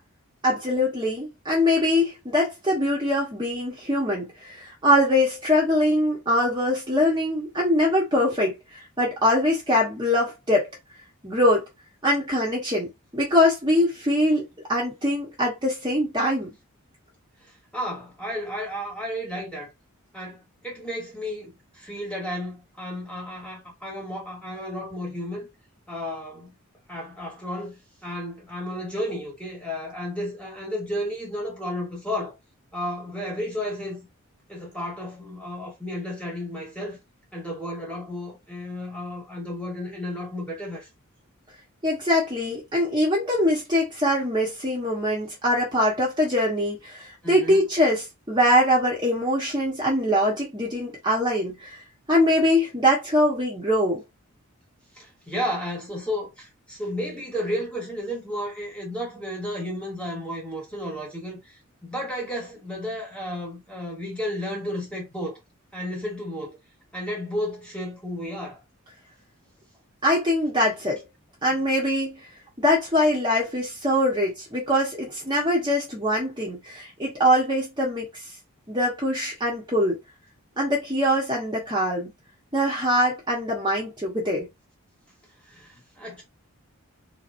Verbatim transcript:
Absolutely. And maybe that's the beauty of being human. Always struggling, always learning, and never perfect, but always capable of depth, growth, and connection because we feel and think at the same time. Ah, I, I, I I really like that, and it makes me feel that I'm I'm I, I, I- I'm a more, I'm a lot more human. Um, af- after all, and I'm on a journey. Okay, uh, and this uh, and this journey is not a problem to solve. Uh, where every choice is is a part of uh, of me understanding myself and the world a lot more uh, uh, and the world in, in a lot more better fashion. Exactly, and even the mistakes or messy moments are a part of the journey. They Mm-hmm. teach us where our emotions and logic didn't align, and maybe that's how we grow. Yeah, and so so so maybe the real question isn't more is not whether humans are more emotional or logical, but I guess whether um uh, we can learn to respect both and listen to both and let both shape who we are. I think that's it. And maybe that's why life is so rich because it's never just one thing. It always the mix, the push and pull, and the chaos and the calm, the heart and the mind together.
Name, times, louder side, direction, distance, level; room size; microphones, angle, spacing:
voice 1, 0.4-10.7 11.2-11.6 12.0-16.5 41.8-51.8 52.1-54.0 70.0-71.0 71.4-72.2 72.6-78.1 78.7-80.0 80.6-82.1 82.5-84.5, left 1 dB, 20° right, 1.1 m, -23 dB
voice 2, 17.7-19.7 20.1-25.5 25.9-26.5 26.9-27.7 28.0-32.4 32.7-34.1 34.5-37.0 37.3-40.9 47.2-47.6 54.9-65.4 65.7-66.6 66.9-68.6 85.5-86.2, equal, 5° left, 1.6 m, -33 dB
3.9 x 2.9 x 2.6 m
head